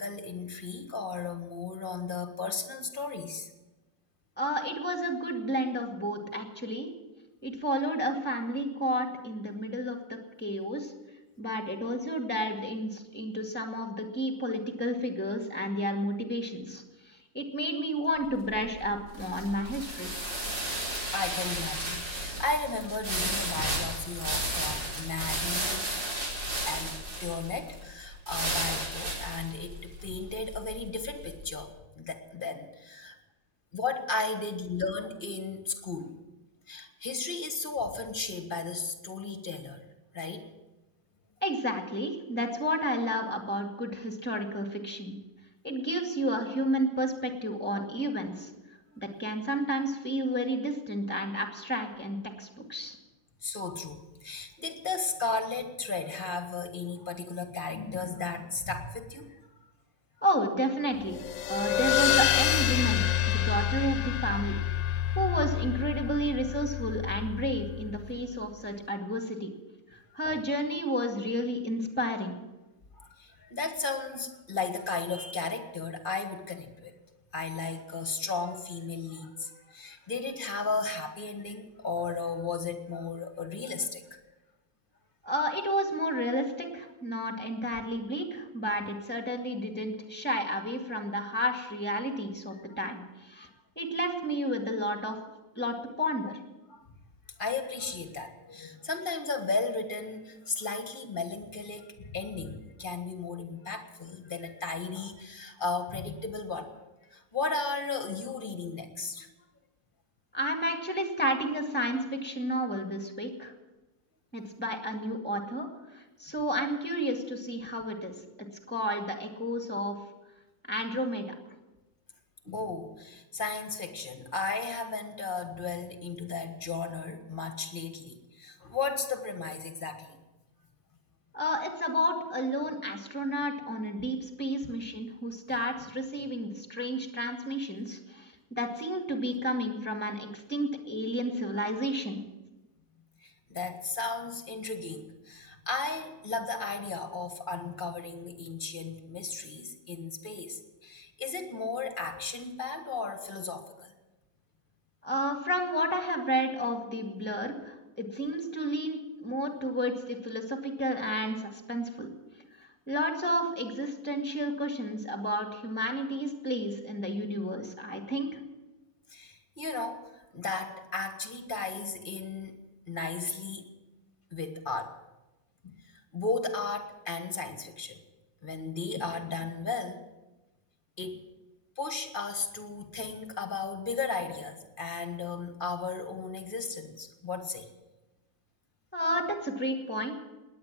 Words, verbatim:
intrigue or more on the personal stories? Uh, it was a good blend of both, actually. It followed a family caught in the middle of the chaos, but it also delved in, into some of the key political figures and their motivations. It made me want to brush up on my history. I can imagine. I remember reading a biography of uh, Marie Antoinette a while ago, and it painted a very different picture th- then what I did learn in school. History is so often shaped by the storyteller, right? Exactly, that's what I love about good historical fiction. It gives you a human perspective on events that can sometimes feel very distant and abstract in textbooks. So true. Did the Scarlet Thread have uh, any particular characters that stuck with you? Oh, definitely. Uh, there was a young woman, the daughter of the family, who was incredibly resourceful and brave in the face of such adversity. Her journey was really inspiring. That sounds like the kind of character I would connect with. I like uh, strong female leads. Did it have a happy ending or uh, was it more uh, realistic? Uh, it was more realistic, not entirely bleak, but it certainly didn't shy away from the harsh realities of the time. It left me with a lot of lot to ponder. I appreciate that. Sometimes a well written, slightly melancholic ending can be more impactful than a tidy, uh, predictable one. What are uh, you reading next? I'm actually starting a science fiction novel this week. It's by a new author, so I'm curious to see how it is. It's called The Echoes of Andromeda. Oh, science fiction. I haven't uh, dwelled into that genre much lately. What's the premise exactly? Uh, it's about a lone astronaut on a deep space mission who starts receiving the strange transmissions that seem to be coming from an extinct alien civilization. That sounds intriguing. I love the idea of uncovering ancient mysteries in space. Is it more action packed or philosophical? Uh, from what I have read of the blurb, it seems to lean more towards the philosophical and suspenseful. Lots of existential questions about humanity's place in the universe, I think. You know, that actually ties in nicely with art, both art and science fiction. When they are done well, it push us to think about bigger ideas and um, our own existence. What say? Uh, that's a great point.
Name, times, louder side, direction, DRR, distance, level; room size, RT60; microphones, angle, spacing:
voice 1, 0.0-3.5 20.9-25.9 26.7-33.2 33.7-36.1 36.7-39.8 40.1-40.5 53.4-59.4 70.2-70.4 73.0-76.9 77.3-84.2 92.7-92.8 96.7-96.8 97.4-106.7 107.1-109.3 122.4-130.2 134.6-134.7 143.2-153.9 169.1-172.6 172.9-173.7 174.3-175.0 175.6-175.7 176.1-178.0 178.4-180.0 181.0-181.2 181.8-187.7, left 4 dB, 30° left, 7 dB, 1.6 m, -35 dB
voice 2, 4.4-6.9 7.4-10.0 10.4-10.9 11.4-20.1 41.4-45.2 45.6-48.5 49.0-53.0 60.2-61.2 61.5-64.6 65.2-69.5 69.9-72.4 85.2-93.5 93.8-95.2 95.6-96.4 110.3-113.5 114.3-118.1 118.7-120.0 120.7-121.3 131.3-142.2 155.0-162.1 162.9-168.4 188.9-190.2, equal, 5° left, 3 dB, 2.0 m, -31 dB
sound 1, 18.2-31.4, right 1 dB, 75° right, 5.0 m, -34 dB
sound 2, 61.1-68.1, left 12 dB, 80° left, 1.4 m, -28 dB
20.0 x 9.5 x 7.5 m, 1.1 s
omnidirectional pair, 2.0 m